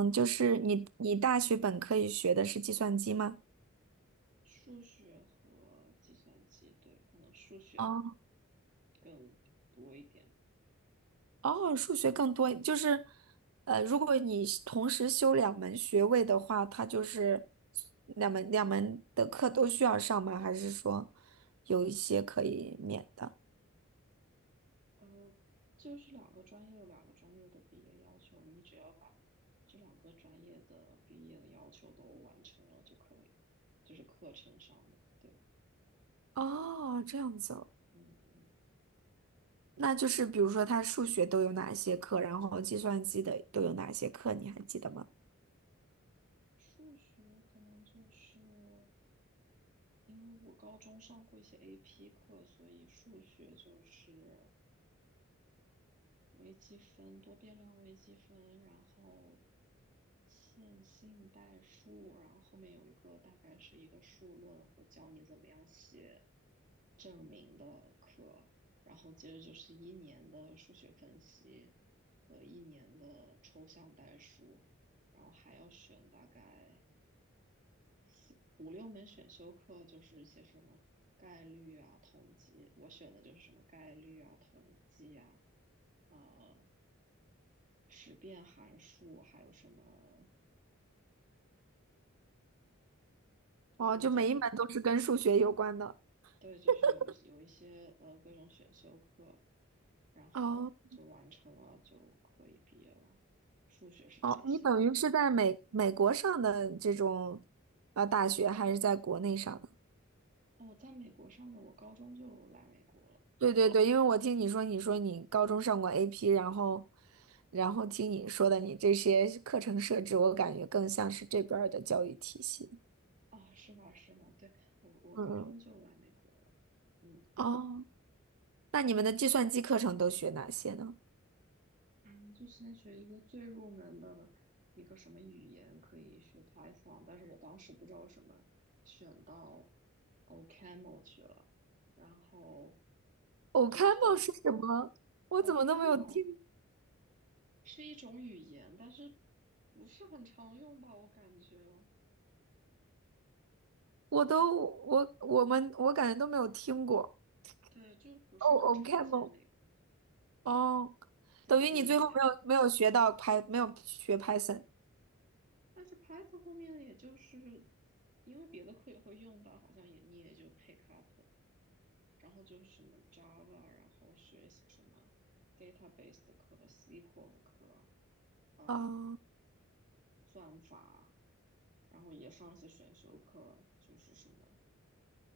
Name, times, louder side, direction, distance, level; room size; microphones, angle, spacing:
voice 1, 0.0-3.4 7.8-8.0 11.4-13.0 13.7-17.4 17.7-17.8 18.2-21.1 21.7-23.3 36.4-37.6 39.8-45.0 93.8-95.9 96.7-96.9 100.3-100.7 104.2-107.4 108.0-109.6 113.4-116.8 117.5-122.7 125.2-125.4 127.4-127.8 128.7-131.0 143.5-144.9 145.3-146.3 154.1-157.1 157.4-157.5 158.4-159.3 160.5-160.9 161.5-164.6 178.7-179.2, right 6 dB, 85° right, 0.5 m, -31 dB
voice 2, 4.4-7.9 9.0-9.4 9.7-10.3 25.0-25.3 25.8-29.1 29.7-33.3 33.8-35.4 37.9-38.5 46.6-48.9 50.1-54.5 56.3-59.4 60.3-66.2 67.0-68.5 68.9-71.7 72.3-74.6 75.1-76.8 78.0-80.8 81.2-85.4 86.1-86.7 87.9-90.3 93.8-94.2 96.4-99.4 100.1-100.7 101.0-103.2 103.7-104.8 110.6-113.2 123.3-126.4 127.0-127.3 132.0-134.5 134.8-138.4 138.8-139.7 140.3-141.4 142.0-142.7 143.7-144.1 145.4-146.2 147.6-149.1 149.7-151.9 157.7-159.4 161.4-162.4 165.8-167.7 168.3-171.0 172.2-175.1 175.6-177.9 178.6-179.1 180.3-181.1 181.9-184.5, right 2 dB, 40° right, 2.6 m, -56 dB
15.5 x 9.1 x 2.5 m
head